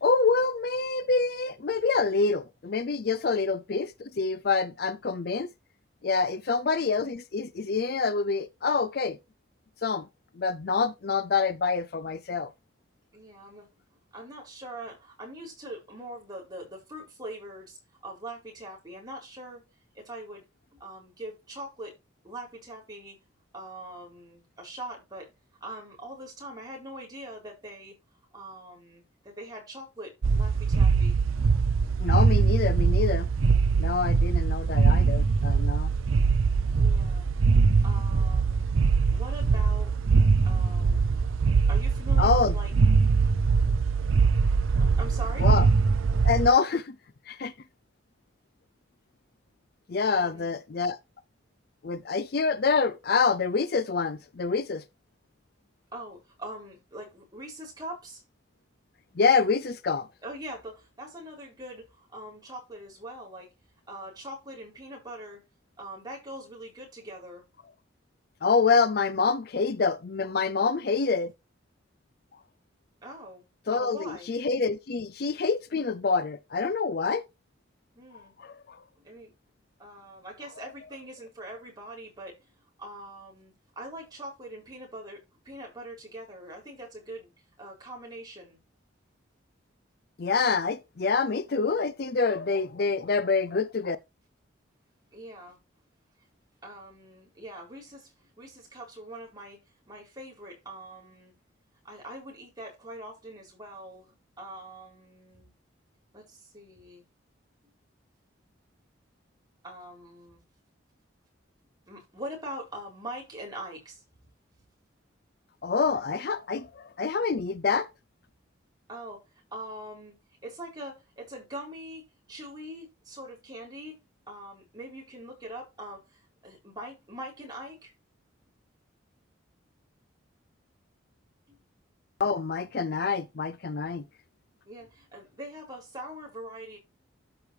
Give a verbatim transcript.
Oh well, maybe maybe a little, maybe just a little piece to see if I'm, I'm convinced. Yeah, if somebody else is, is, is eating it, I would be oh okay, some, but not not that I buy it for myself. Yeah, I'm, I'm not sure. I'm used to more of the, the, the fruit flavors of Laffy Taffy. I'm not sure if I would um, give chocolate Laffy Taffy um, a shot, but um, all this time I had no idea that they um, that they had chocolate Laffy Taffy. No, me neither. Me neither. No, I didn't know that either. Uh, no. Yeah. Um, what about? Um, are you familiar with Oh, like? I'm sorry. well, and no, yeah, the yeah. With I hear there. Oh, the Reese's ones. The Reese's. Oh, um, like Reese's cups. Yeah, Reese's cups. Oh yeah, the, that's another good um chocolate as well. Like uh, chocolate and peanut butter. Um, that goes really good together. Oh well, my mom hated the. m- My mom hated Oh, uh, totally. why? She hated. She she hates peanut butter. I don't know why. Hmm. I mean, um, I guess everything isn't for everybody, but um, I like chocolate and peanut butter peanut butter together. I think that's a good uh, combination. Yeah, I, yeah, me too. I think they're they they they're very good together. Yeah. Um, yeah. Reese's Reese's cups were one of my my favorite. Um, I I would eat that quite often as well. Um, let's see. Um, what about uh, Mike and Ike's? Oh, I have I I haven't eat that. Oh, um, it's like a it's a gummy, chewy sort of candy. Um, maybe you can look it up. Um, uh, Mike Mike and Ike. Oh, Mike and Ike, Mike and Ike. Yeah, uh, they have a sour variety.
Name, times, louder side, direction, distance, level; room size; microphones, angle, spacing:
voice 1, 0.0-5.5 6.0-9.2 9.8-10.1 10.4-12.5 32.0-33.3 33.8-35.9 42.2-42.5 45.4-45.7 46.2-47.0 47.3-47.5 49.9-51.0 51.8-54.8 59.2-60.1 68.4-71.3 73.7-77.3 78.4-78.8 90.2-94.0 115.6-117.9 132.2-134.0, left 4 dB, 50° left, 0.5 m, -26 dB
voice 2, 13.1-13.7 14.1-19.6 19.9-20.4 20.7-21.9 22.2-23.2 23.5-25.3 25.6-27.9 28.3-31.2 36.8-37.3 37.6-38.7 39.1-39.9 40.4-42.7 44.8-45.5 50.1-50.5 55.9-58.2 60.2-63.5 63.9-65.4 65.8-67.4 73.0-73.4 73.7-74.3 78.0-78.3 79.0-79.3 79.8-82.5 82.8-87.3 87.6-88.6 95.1-95.6 96.6-99.6 99.9-101.3 101.8-105.5 106.1-107.0 109.6-110.4 111.9-114.0 118.9-119.2 119.5-120.2 120.4-124.0 124.3-127.9 131.5-131.6 134.7-136.8, right 1 dB, 20° right, 4.2 m, -43 dB
sound 1, 30.2-46.5, right 4 dB, 90° right, 0.5 m, -22 dB
13.0 x 4.9 x 3.2 m
head